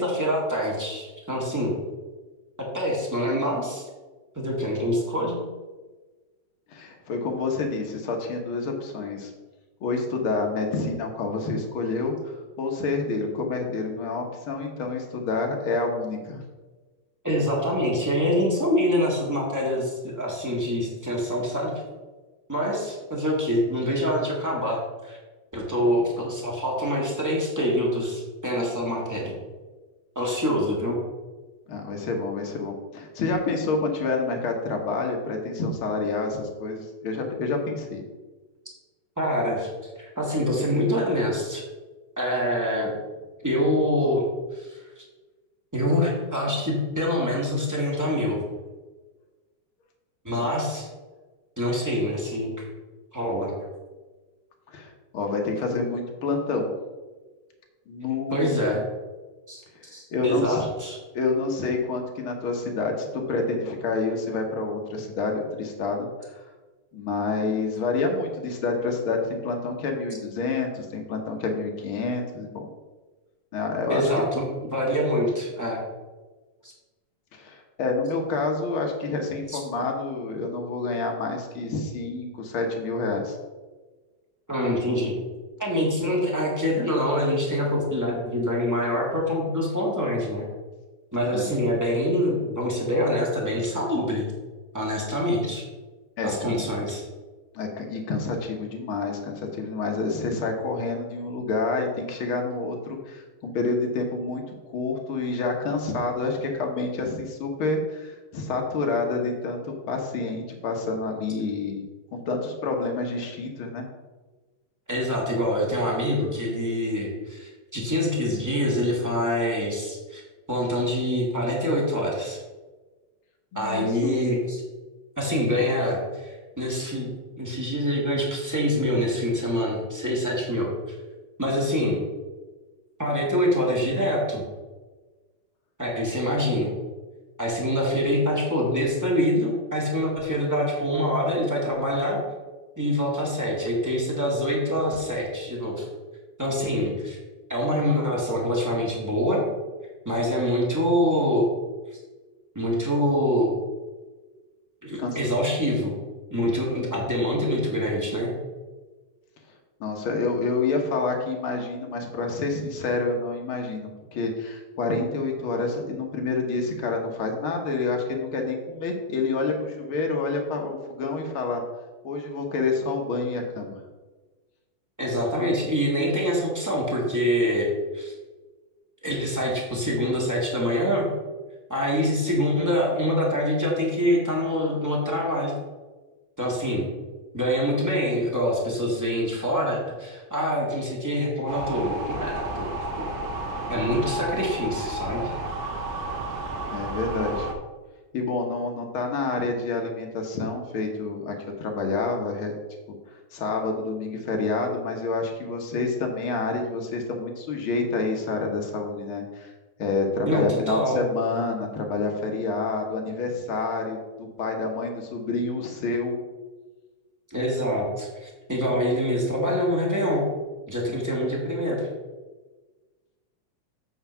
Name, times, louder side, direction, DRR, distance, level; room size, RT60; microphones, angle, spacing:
voice 1, 0.0-1.7 2.7-3.8 4.3-5.4 17.2-21.7 22.5-25.2 25.5-29.3 30.1-31.0 39.2-39.7 40.0-41.6 42.2-42.9 43.4-44.3 44.5-45.0 45.7-48.4 50.2-50.9 51.6-52.7 53.1-53.5 58.3-58.8 59.5-61.0 73.9-74.4 74.7-75.8 76.6-76.7 79.5-79.6 84.5-85.1 85.6-90.5 91.1-94.3 94.7-95.6 96.2-97.0 114.9-120.2 120.5-122.4 123.5-124.6 125.2-127.1 127.4-130.9 131.4-132.0 133.0-134.4 135.8-136.7 137.4-142.2 142.8-145.9 146.4-147.2 147.5-149.4 150.0-151.5 151.9-152.0 152.5-153.6 154.8-155.9 156.3-158.3 175.0-177.7 177.9-178.1 179.0-181.1 181.7-185.5 186.4-186.9 187.3-193.1 193.7-195.3 210.2-211.0 217.3-220.2 220.7-221.9, equal, 10° right, -3 dB, 1.1 m, -25 dB
voice 2, 6.7-9.3 9.8-16.4 31.7-38.0 50.3-50.5 54.7-56.7 57.9-58.5 60.1-60.6 61.1-66.3 66.9-72.7 73.5-74.1 77.3-83.4 91.3-91.5 96.2-96.6 97.5-104.4 104.7-111.8 112.1-113.9 123.5-124.1 155.0-155.2 159.8-171.6 172.0-173.8 196.7-197.5 198.1-202.6 203.3-209.5 209.8-216.2, left 3 dB, 55° left, 2 dB, 1.6 m, -28 dB
sound 1, 191.5-197.5, right 2 dB, 70° right, 0.8 m, -32 dB
8.0 x 4.7 x 5.7 m, 1.3 s
omnidirectional pair, 3.3 m